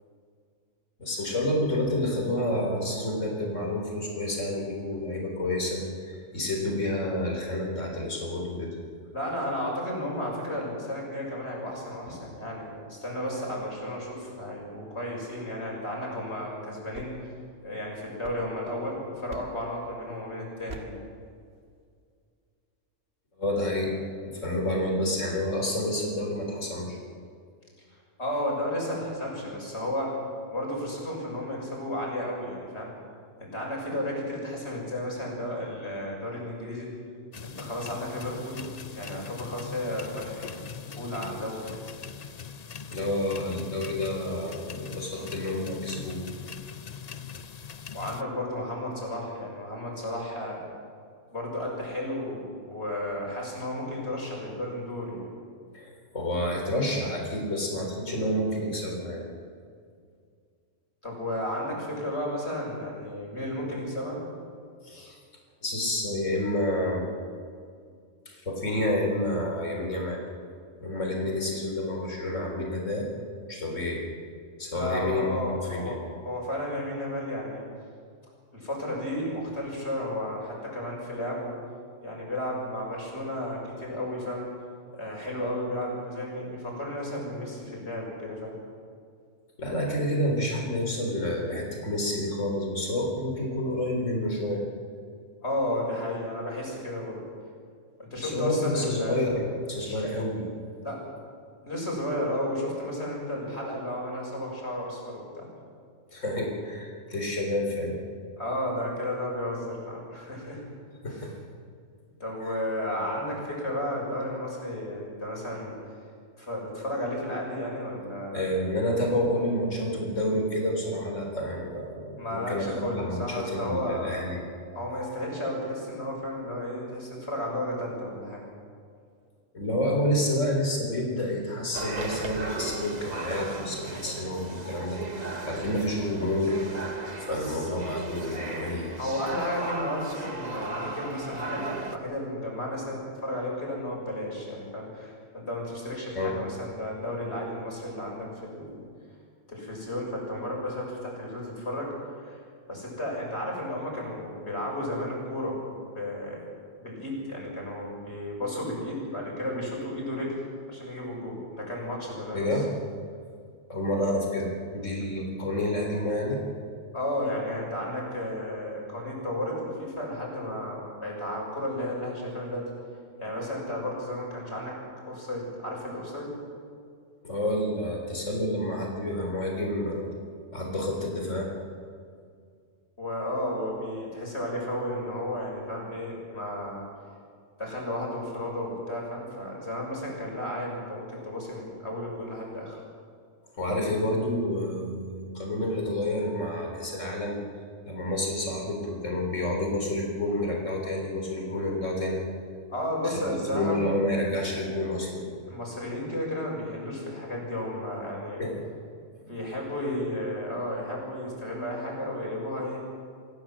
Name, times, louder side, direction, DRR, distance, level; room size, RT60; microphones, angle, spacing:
voice 1, 1.0-5.8 6.1-8.8 23.4-23.9 24.3-27.0 42.9-46.2 55.7-59.3 64.8-65.2 65.6-67.1 68.3-70.2 70.8-73.1 73.5-74.0 74.6-76.0 89.6-94.6 98.2-99.3 99.7-100.5 106.1-108.0 111.0-111.3 112.4-112.5 118.3-124.4 124.7-125.2 129.5-136.5 137.3-139.0 146.1-146.4 162.3-162.7 163.7-166.7 177.2-180.1 180.5-181.5 193.5-197.4 197.8-202.4 203.0-205.2 208.4-208.7, left 1 dB, 75° left, 0 dB, 4.2 m, -29 dB
voice 2, 9.1-17.2 17.6-21.0 28.2-30.1 30.5-32.9 33.4-36.9 37.4-41.8 45.1-45.3 47.9-50.6 51.3-55.3 61.0-64.2 74.7-76.0 76.2-77.6 78.5-81.5 82.0-84.5 84.9-88.5 95.4-97.2 98.0-99.4 99.8-100.0 100.8-101.0 101.6-105.5 108.4-110.6 111.1-111.3 112.2-115.7 116.4-118.4 122.2-124.2 124.7-128.4 137.3-137.7 139.0-148.8 149.5-151.9 152.2-152.4 152.7-155.6 155.9-156.4 156.8-162.5 165.0-165.1 166.9-172.6 173.2-174.8 175.0-176.3 183.0-186.8 187.6-192.8 202.7-203.9 205.4-208.4 209.2-212.8, left 1 dB, 60° left, -2 dB, 7.0 m, -33 dB
sound 1, 16.9-18.9 19.3-19.8 20.7-21.1, right 3 dB, 55° right, 2.3 m, -45 dB
sound 2, 37.3-48.2, left 7 dB, 40° left, 0.7 m, -41 dB
sound 3, 131.7-142.0, right 2 dB, 35° right, 1.5 m, -36 dB
26.0 x 17.0 x 7.6 m, 2.2 s
omnidirectional pair, 1.3 m